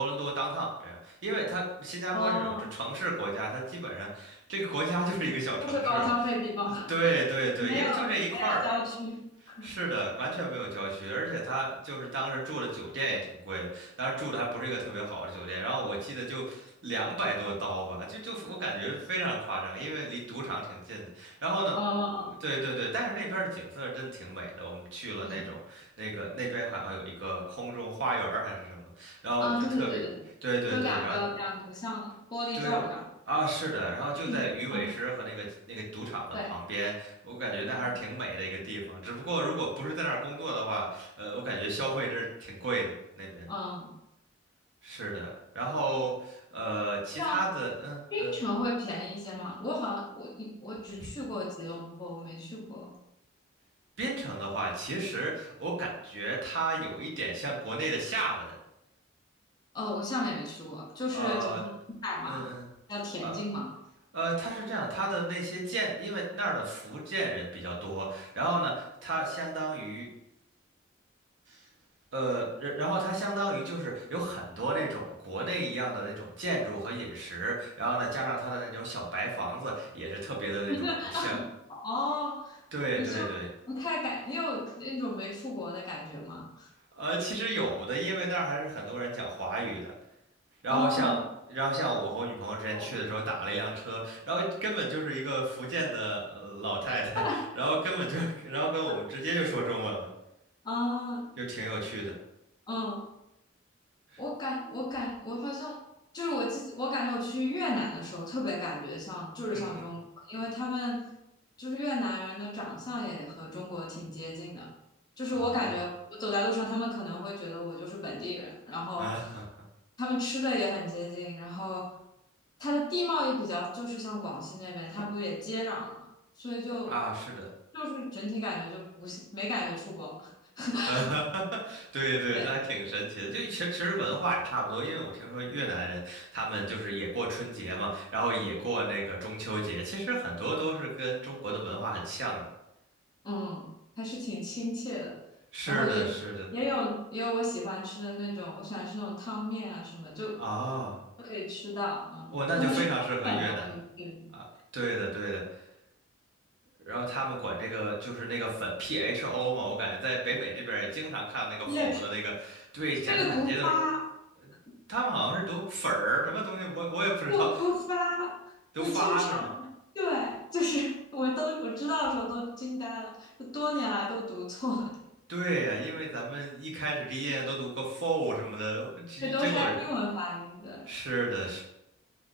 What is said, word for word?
多伦多 downtown 这样，因为它新加坡这种是哦，城市国家，它基本上这个国家就是一个小城市。就是高消费地方，对对对，没有因为就这一没有块儿。郊区。是的，完全没有郊区，而且他就是当时住的酒店也挺贵的，当时住的还不是一个特别好的酒店，然后我记得就两百多刀吧，就就我感觉非常夸张，因为离赌场挺近的。然后呢，哦，对对对，但是那边儿的景色真挺美的，我们去了那种那个那边好像有一个空中花园儿还是什么，然后啊，对对就特别，对对对，有对对，然后两个两个像玻璃罩儿对的。啊，是的，然后就在鱼尾狮和那个那个赌场的旁对，边，我感觉那还是挺美的一个地方。只不过如果不是在那儿工作的话，呃，我感觉消费是挺贵的那边。嗯，是的，然后呃，其他像的，嗯嗯，槟城会便宜一些吗？我好像我一我只去过吉隆坡，我没去过。槟城的话，其实我感觉它有一点像国内的厦门。呃，我厦门也没去过，就是什么呃，海嘛，嗯叫田呃，径嘛。呃，它是这样，它的那些建，因为那儿的福建人比较多，然后呢，它相当于。呃，然然后它相当于就是有很多那种国内一样的那种建筑和饮食，然后呢，加上它的那种小白房子，也是特别的那种像。哦，对你说对对。不太感，你有那种没出国的感觉吗？呃，其实有的，因为那儿还是很多人讲华语的。然后像，哦，然后像我和我女朋友之前去的时候打了一辆车，然后根本就是一个福建的呃老太太，然后根本就，然后跟我们直接就说中文了，啊，就挺有趣的。嗯，我感我感我好像就是我记我感觉我去越南的时候特别感觉像就是像嗯。中国，因为他们就是越南人的长相也和中国挺接近的，就是我感觉哦。我走在路上，他们可能会觉得我就是本地人，然后他们吃的也很接近，然后它的地貌也比较就是像广西那边，它不也接壤嘛，所以啊，就是的。就是整体感觉就不是没感觉出国。对对，那还对，挺神奇的。就其实其实文化也差不多，因为我听说越南人他们就是也过春节嘛，然后也过那个中秋节，其实很多都是跟中国的文化很像的。嗯，还是挺亲切的。然后是的，也是的。也有也有我喜欢吃的那种，我喜欢吃那种汤面啊什么，就哦，都可以吃到。嗯，我那就非常适合越南。嗯，对，啊，对的对的。然后他们管这个就是那个粉 P H O 嘛，我感觉在北美这边儿也经常看那个红的那个，对，简直这个读满街都是。发他们好像是读粉儿什么东西，我我也不知道，不读发，读我经发是吗？常对，就是我都我知道的时候都惊呆了，就多年来都读错了。对呀，因为咱们一开始毕业都读个 fall 什么的，这都是结结果按英文发音的。是的，是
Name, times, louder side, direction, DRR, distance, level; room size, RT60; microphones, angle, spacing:
voice 1, 0.0-6.1 6.9-8.6 9.6-30.0 30.4-31.2 32.5-32.8 33.3-43.5 44.8-45.3 45.5-48.3 51.0-51.1 54.0-58.5 61.1-61.6 62.3-62.6 63.2-63.4 64.1-70.1 71.5-71.6 72.1-81.4 82.7-83.5 86.9-89.9 90.6-91.2 91.5-97.2 97.6-100.1 101.4-102.1 104.1-104.2 109.5-109.8 115.3-115.8 119.0-119.4 126.9-127.5 130.9-142.4 145.5-146.5 150.4-151.0 152.3-153.7 154.3-154.5 154.7-155.4 156.9-163.7 164.9-167.3 168.7-169.5 175.3-179.8 180.9-181.6, right 2 dB, 70° right, -2 dB, 0.8 m, -33 dB
voice 2, 2.1-2.6 5.6-7.1 7.6-9.9 21.7-22.4 25.2-25.5 29.4-30.2 30.7-33.0 34.2-34.8 36.3-36.5 37.8-37.9 43.5-43.9 47.2-47.4 48.1-53.0 59.7-61.7 62.0-62.5 62.9-63.7 80.7-81.4 81.7-82.6 83.0-83.3 83.7-86.7 90.7-91.2 92.7-92.9 97.2-97.5 98.9-99.0 100.6-101.3 102.7-103.0 104.2-105.8 106.1-111.1 111.6-114.7 115.2-119.4 120.0-122.0 122.6-126.1 126.4-127.0 127.7-131.1 132.3-132.5 143.2-143.7 144.0-145.2 145.7-146.1 146.5-150.4 151.2-152.9 153.2-154.3 161.7-162.2 163.0-164.0 164.7-164.8 167.3-168.4 168.8-169.5 169.9-175.0 179.2-180.9, left 1 dB, 20° left, -1 dB, 0.5 m, -33 dB
2.5 x 2.4 x 3.6 m, 0.85 s
head